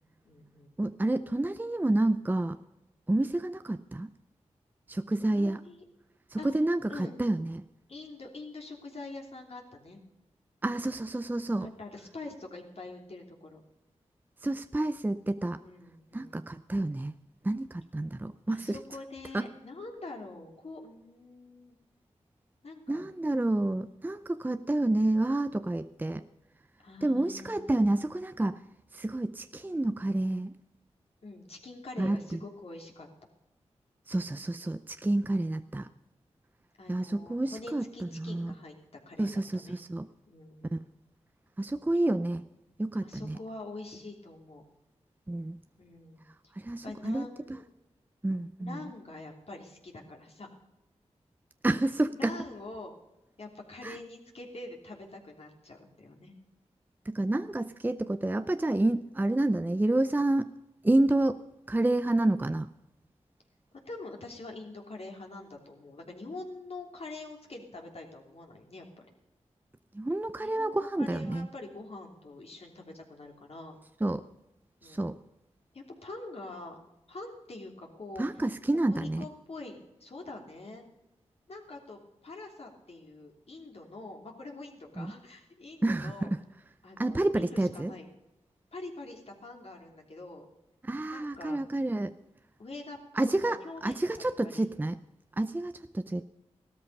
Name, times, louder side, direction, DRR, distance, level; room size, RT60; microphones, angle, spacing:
voice 1, 0.2-0.7 5.2-5.8 6.4-6.6 6.9-7.2 7.9-10.0 11.6-13.6 15.6-16.4 18.5-21.8 22.6-23.0 26.8-27.6 31.2-33.1 35.1-35.5 36.8-39.8 40.3-40.8 43.0-44.6 45.8-46.3 46.8-47.6 48.7-50.5 52.1-52.9 53.4-56.3 63.9-69.1 70.4-73.8 74.8-75.2 75.7-76.8 77.1-78.4 78.7-80.8 81.5-86.3 86.8-88.1 88.7-90.5 91.1-91.6 92.6-94.7, left 2 dB, 55° left, 1 dB, 3.2 m, -45 dB
voice 2, 0.8-2.6 3.1-4.1 4.9-5.6 6.3-7.6 10.6-11.7 14.4-15.6 16.1-17.1 17.4-18.8 19.3-19.5 22.9-26.2 27.0-28.6 28.9-30.5 32.0-32.4 34.1-35.9 36.9-37.8 38.1-38.5 39.2-40.1 40.7-40.8 41.6-42.5 42.8-43.4 45.3-45.6 46.6-47.3 48.2-48.8 51.6-52.4 53.8-54.0 57.1-60.5 60.8-61.4 61.7-62.7 69.9-71.5 74.0-74.2 74.8-75.2 78.2-79.2 85.0-85.1 85.8-86.4 87.0-87.9 90.8-92.1 93.2-95.0 95.4-96.2, right 2 dB, 15° right, 11 dB, 0.5 m, -29 dB
15.0 x 13.0 x 5.5 m, 0.91 s
cardioid pair, 50°, 12 cm